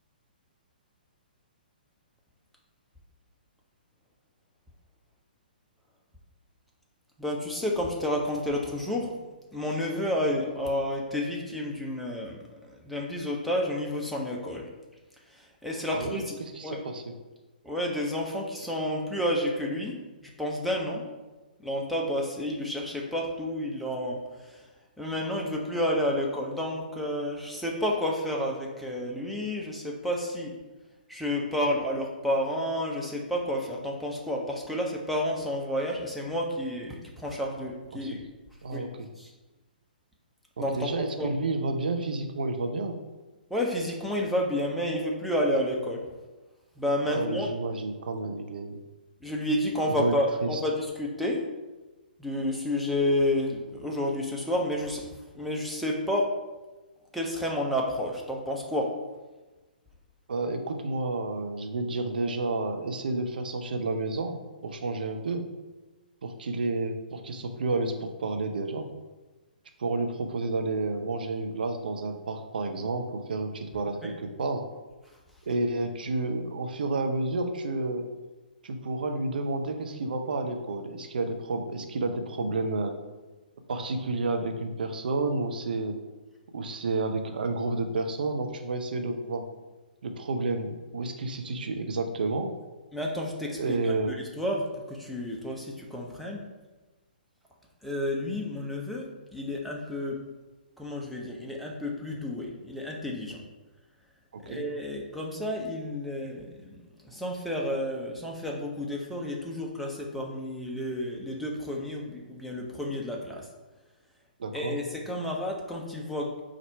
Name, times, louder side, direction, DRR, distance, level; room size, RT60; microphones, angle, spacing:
voice 1, 7.2-9.2 9.5-14.7 15.3-16.4 16.6-16.8 17.6-21.0 21.6-24.7 25.0-30.5 31.1-38.2 38.7-38.8 39.2-39.3 40.6-41.3 43.5-46.0 46.8-47.5 49.2-51.4 52.2-55.1 55.3-56.3 57.1-58.9 74.0-74.1 92.9-96.4 97.8-100.2 100.8-103.4 104.4-106.8 107.0-113.5 114.5-116.3, left 1 dB, ahead, -3 dB, 0.7 m, -30 dB
voice 2, 15.9-17.0 38.0-38.1 38.6-39.1 40.7-42.9 47.1-48.8 49.9-50.1 50.4-50.6 60.3-64.4 64.6-65.4 66.2-68.9 69.8-74.6 75.5-78.0 78.6-82.9 83.7-86.0 86.5-89.5 90.0-92.5 93.6-94.2 104.5-104.6 114.4-114.8, right 3 dB, 65° right, 5 dB, 0.6 m, -30 dB
4.2 x 2.6 x 4.4 m, 1.2 s
figure-of-eight pair, 125°, 5 cm